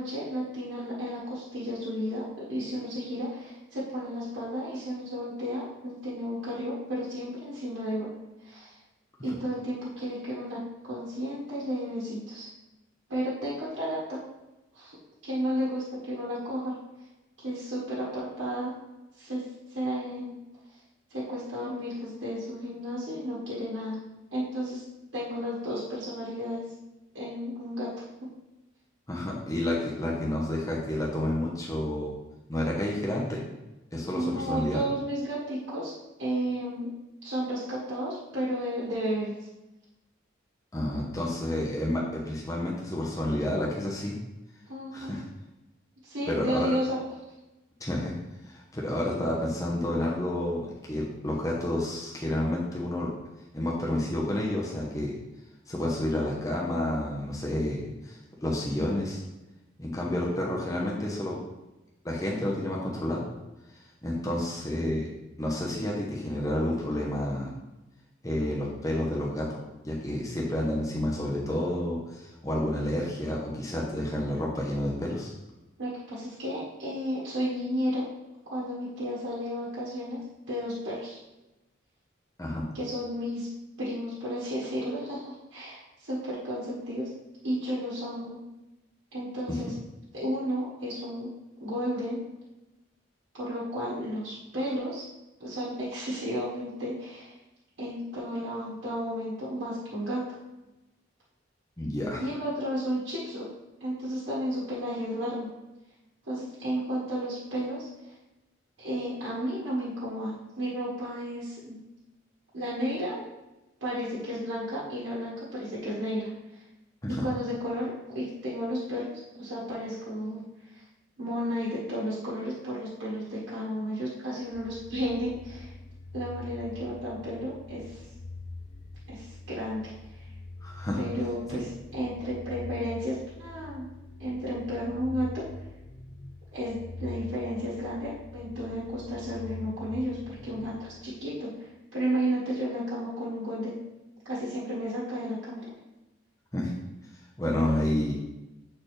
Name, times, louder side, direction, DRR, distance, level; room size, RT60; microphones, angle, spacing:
voice 1, 0.0-8.1 8.4-8.8 9.2-12.5 13.1-14.2 14.7-15.0 15.2-16.7 17.4-18.7 19.2-19.4 19.7-20.4 21.1-24.0 24.3-24.8 25.1-26.6 27.1-27.9 34.1-35.9 36.2-36.9 37.2-39.3 44.7-45.2 46.0-47.0 75.8-78.1 78.5-80.2 80.5-81.2 82.7-83.5 83.8-87.1 87.4-88.4 89.1-89.7 90.1-91.3 91.6-92.2 93.3-95.0 95.4-97.3 97.8-100.2 102.2-103.5 103.8-105.5 106.2-107.9 108.8-111.8 112.5-113.2 113.8-116.3 117.2-120.4 121.2-125.7 126.1-128.0 129.1-129.9 131.0-133.9 134.2-135.4 136.5-143.8 144.2-145.6, equal, 65° right, -8 dB, 1.8 m, -33 dB
voice 2, 29.1-32.1 32.5-33.4 33.9-34.8 40.7-44.1 44.9-45.2 46.3-46.7 47.8-48.1 48.4-53.1 53.5-55.1 55.7-59.2 59.8-61.4 62.0-63.2 63.7-65.1 65.4-67.5 68.2-69.5 69.8-75.3 82.4-82.6 89.5-89.6 101.8-102.2 117.1-117.2 130.6-131.0 146.5-146.7 147.4-148.1, left 1 dB, 15° left, -4 dB, 0.9 m, -30 dB
sound 1, 124.5-141.3, left 2 dB, 30° left, 0.5 m, -44 dB
7.5 x 4.4 x 3.3 m, 1.0 s
head